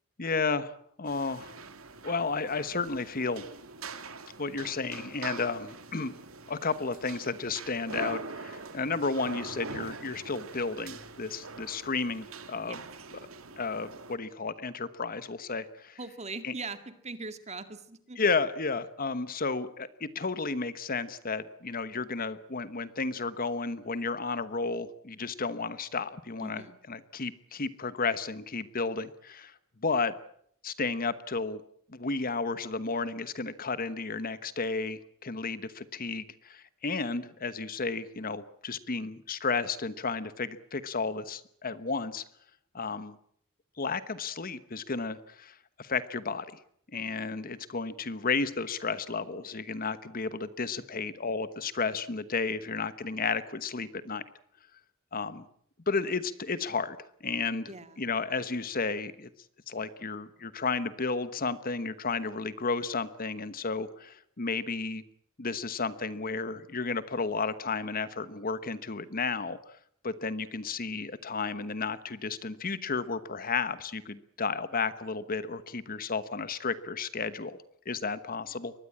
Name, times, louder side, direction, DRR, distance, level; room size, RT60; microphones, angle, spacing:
voice 1, 0.2-1.6 2.0-3.5 4.4-6.2 6.5-12.8 13.6-16.0 16.4-16.5 18.2-26.6 26.9-29.5 29.8-30.1 30.6-31.6 31.9-42.2 42.7-43.2 43.8-46.5 46.9-54.2 55.1-55.4 55.9-57.0 57.2-59.3 59.7-65.0 65.4-69.6 70.0-77.6 77.9-78.7, left 4 dB, 45° left, 14 dB, 1.1 m, -32 dB
sound 1, 1.1-14.2, right 4 dB, 75° right, 2.3 m, -44 dB
voice 2, 16.0-18.2 26.4-26.8 57.7-58.1, right 3 dB, 30° right, 10 dB, 2.2 m, -41 dB
23.5 x 20.0 x 8.7 m, 0.66 s
head